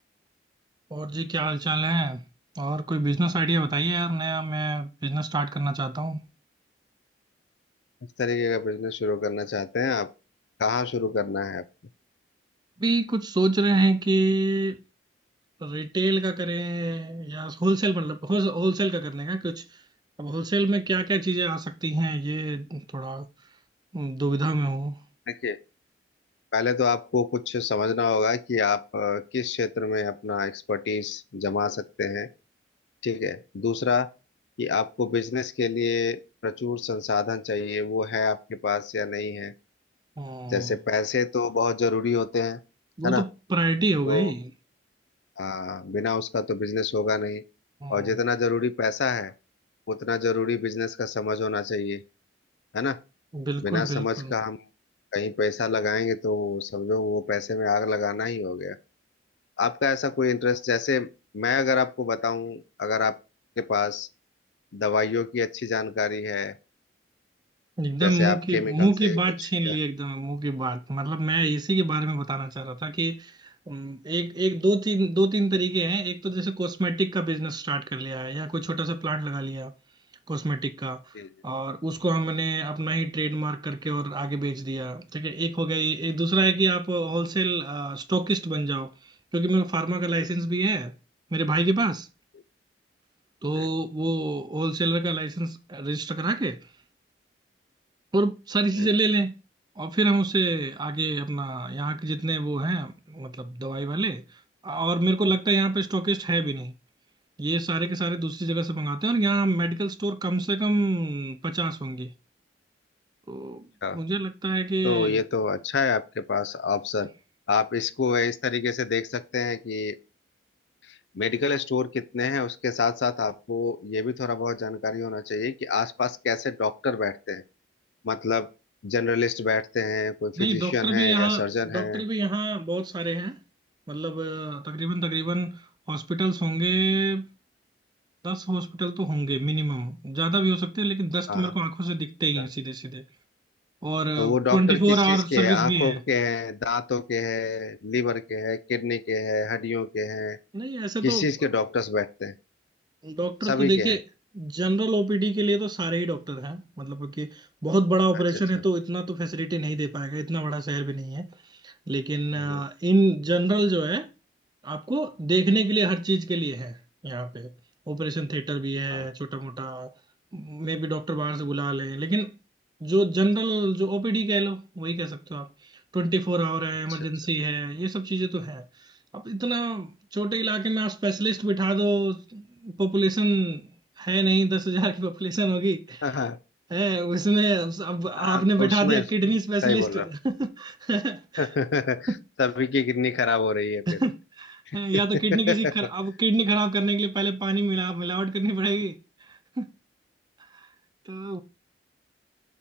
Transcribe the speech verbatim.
और जी क्या हाल चाल है। और कोई बिजनेस आइडिया बताइए यार, नया मैं बिजनेस स्टार्ट करना चाहता हूँ। किस तरीके का बिजनेस शुरू करना चाहते हैं आप? कहाँ शुरू करना है आपको? भी कुछ सोच रहे हैं कि रिटेल का करें या होलसेल, मतलब होलसेल का करने का कुछ। अब होलसेल में क्या क्या चीज़ें आ सकती हैं, ये थोड़ा दुविधा में हूँ। देखिए, पहले तो आपको कुछ समझना होगा कि आप अ, किस क्षेत्र में अपना एक्सपर्टीज जमा सकते हैं। ठीक है। दूसरा, कि आपको बिजनेस के लिए प्रचुर संसाधन चाहिए, वो है आपके पास या नहीं है। जैसे हम्म, पैसे तो बहुत जरूरी होते हैं, वो है तो ना? प्रायोरिटी हो गई। तो आ, बिना उसका तो बिजनेस होगा नहीं। और हम्म, जितना जरूरी पैसा है, उतना जरूरी बिजनेस का समझ होना चाहिए, है ना? बिल्कुल बिना समझ बिल्कुल। का हम कहीं पैसा लगाएंगे तो समझो वो पैसे में आग लगाना ही हो गया। आपका ऐसा कोई इंटरेस्ट, जैसे मैं अगर आपको बताऊं, अगर आपके पास दवाइयों की अच्छी जानकारी है, एकदम जैसे मुंह आप की केमिकल मुंह की से बात कुछ छीन किया। ली, एकदम मुंह की बात। मतलब मैं इसी के बारे में बताना चाह रहा था कि अम, एक एक दो तीन दो तीन तरीके हैं। एक तो जैसे कॉस्मेटिक का बिजनेस स्टार्ट कर लिया है, या कोई छोटा सा प्लांट लगा लिया कॉस्मेटिक का, जी जी। और उसको हमने अपना ही ट्रेडमार्क करके और आगे बेच दिया। ठीक है, एक हो गया ये। एक दूसरा है कि आप होलसेल स्टॉकिस्ट बन जाओ, क्योंकि मेरे फार्मा का लाइसेंस भी है मेरे भाई के पास। तो जी वो होलसेलर का लाइसेंस रजिस्टर करा के और सारी चीजें जी। ले लें, और फिर हम उससे आगे अपना, यहाँ के जितने वो हैं, मतलब दवाई वाले। और मेरे को लगता है यहाँ पे स्टॉकिस्ट है भी नहीं, ये सारे के सारे दूसरी जगह से मंगाते हैं, और यहाँ मेडिकल स्टोर कम से कम पचास होंगी। तो हाँ, मुझे लगता है कि तो ये तो अच्छा है आपके पास ऑप्शन। आप इसको इस तरीके से देख सकते हैं कि मेडिकल स्टोर कितने हैं, उसके साथ साथ आपको ये भी थोड़ा बहुत जानकारी होना चाहिए कि आसपास कैसे डॉक्टर बैठते हैं। मतलब जनरलिस्ट बैठते हैं, कोई नहीं, डॉक्टर फिजिशियन भी है या यहाँ सर्जन है। डॉक्टर भी यहाँ बहुत सारे हैं। मतलब अ, तकरीबन तकरीबन हॉस्पिटल्स होंगे, दस हॉस्पिटल तो होंगे मिनिमम, ज़्यादा भी हो सकते हैं, लेकिन दस तो मेरे हाँ। को आंखों से दिखते ही हैं सीधे सीधे। और तो वो ट्वेंटी डॉक्टर फोर किस चीज आवर के हैं? सर्विस भी आंखों है। के हैं, दांतों के हैं, लीवर के हैं, किडनी के हैं, हड्डियों के हैं? नहीं, ऐसे तो किस चीज के डॉक्टर्स बैठते हैं? डॉक्टर तो सभी के हैं? देखिए, जनरल ओपीडी के लिए तो सारे ही डॉक्टर हैं। मतलब कि बहुत बड़ा अच्छा ऑपरेशन है अच्छा। तो इतना तो फैसिलिटी नहीं दे पाएगा, इतना बड़ा शहर भी नहीं है। लेकिन हम्म, अ, इन जनरल जो है, आपको देखने के लिए हर चीज के लिए है यहाँ पे। ऑपरेशन थिएटर भी है हाँ छोटा मोटा, में भी डॉक्टर बाहर से बुला ले। लेकिन जो जनरल, जो ओपीडी कह लो, वही कह सकते हो आप। ट्वेंटी फोर आवर है, अच्छा अच्छा। इमरजेंसी है, ये सब चीजें तो है। अब इतना छोटे इलाके में आप स्पेशलिस्ट बिठा दो, पॉपुलेशन है नहीं, दस हजार की पॉपुलेशन होगी हाँ हाँ। है उसमें। अब हाँ, आपने तो बैठा दिया उसमें किडनी सही बोल स्पेशलिस्ट रहा सभी की किडनी खराब हो रही है फिर। या तो किडनी किसी खर, अब किडनी खराब करने के लिए पहले पानी मिला मिलावट करनी पड़ेगी। तो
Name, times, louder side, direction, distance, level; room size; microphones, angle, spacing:
voice 1, 0.9-2.2 2.6-6.2 12.8-14.8 15.6-19.6 20.2-23.3 23.9-24.9 40.2-40.8 43.0-44.4 47.8-48.1 53.3-54.3 67.8-79.7 80.3-81.0 81.4-88.9 89.3-90.9 91.3-92.1 93.4-96.6 98.1-99.3 99.8-104.2 104.6-106.7 107.4-112.1 113.3-113.6 113.9-115.2 130.4-133.4 133.9-135.5 135.9-137.3 138.2-143.0 143.8-146.0 150.5-151.3 153.0-154.0 154.3-161.3 161.6-164.1 164.6-166.8 167.0-167.5 167.9-169.9 170.3-172.3 172.8-175.5 175.9-178.6 179.1-183.7 184.0-186.0 186.7-191.5 192.1-192.2 193.9-199.0 199.6-199.7 201.1-201.4, right 2 dB, 25° right, 0.5 m, -26 dB
voice 2, 8.2-10.1 10.6-11.6 25.3-25.6 26.5-32.3 33.0-34.1 34.6-39.5 40.5-42.6 43.0-43.2 44.1-44.3 45.4-47.4 47.9-49.3 49.9-52.0 52.7-53.0 53.6-54.6 55.1-58.8 59.6-61.1 61.3-63.2 63.6-64.1 64.7-66.5 68.0-69.2 69.6-69.8 81.1-81.3 93.6-93.7 98.8-98.9 113.8-114.0 114.8-117.1 117.5-120.0 121.1-127.4 128.0-128.5 128.8-132.0 141.3-141.5 142.4-142.5 144.2-150.4 151.0-152.3 153.4-154.0 162.3-162.6 168.9-169.1 176.9-177.0 186.0-186.4 188.2-189.0 189.6-190.1 191.4-192.1 192.4-194.0 194.7-194.8 195.5-195.7, left 5 dB, 85° left, 0.5 m, -26 dB
7.1 x 3.6 x 4.3 m
head